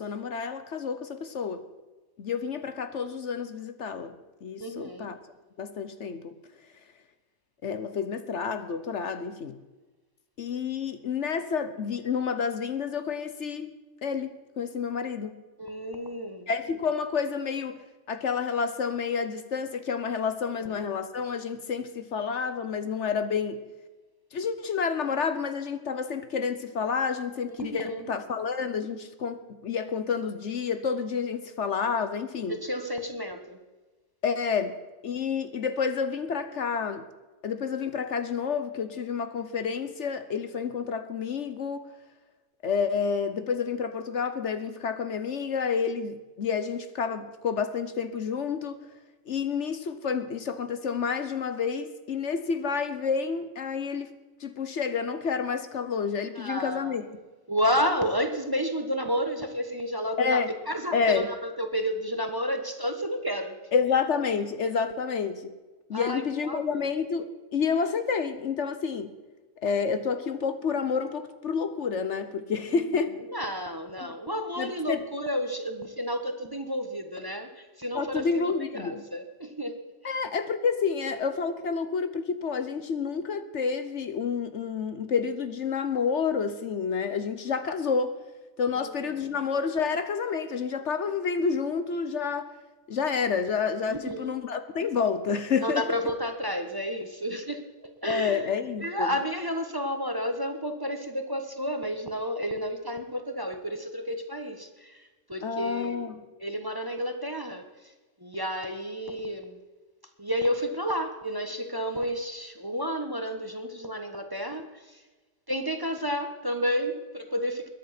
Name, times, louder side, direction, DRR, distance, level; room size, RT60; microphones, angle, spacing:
voice 1, 0.0-1.6 2.2-4.1 4.4-5.2 5.6-6.3 7.6-9.6 10.4-13.7 14.0-15.3 16.5-17.8 18.1-23.6 24.3-32.6 34.2-34.8 35.0-37.1 37.4-41.9 42.6-48.9 49.3-54.1 54.4-57.1 60.2-60.5 60.9-61.3 63.7-65.5 65.9-69.1 69.6-73.1 74.0-74.1 74.6-75.0 77.9-79.0 80.0-88.2 88.6-92.5 92.9-96.0 98.1-99.1 105.4-106.2, left 6 dB, 60° left, 10 dB, 1.2 m, -29 dB
voice 2, 4.6-5.1 15.6-16.5 20.6-20.7 27.6-28.1 32.5-33.6 56.4-56.9 57.5-60.4 60.7-63.6 65.9-66.9 73.3-79.8 80.0-80.1 88.7-88.9 89.2-89.3 93.9-94.3 95.6-98.5 98.8-106.0 106.4-107.6 108.2-109.6 110.2-115.0 115.5-117.7, equal, 15° right, 6 dB, 1.2 m, -31 dB
21.5 x 10.5 x 5.9 m, 1.2 s
omnidirectional pair, 1.4 m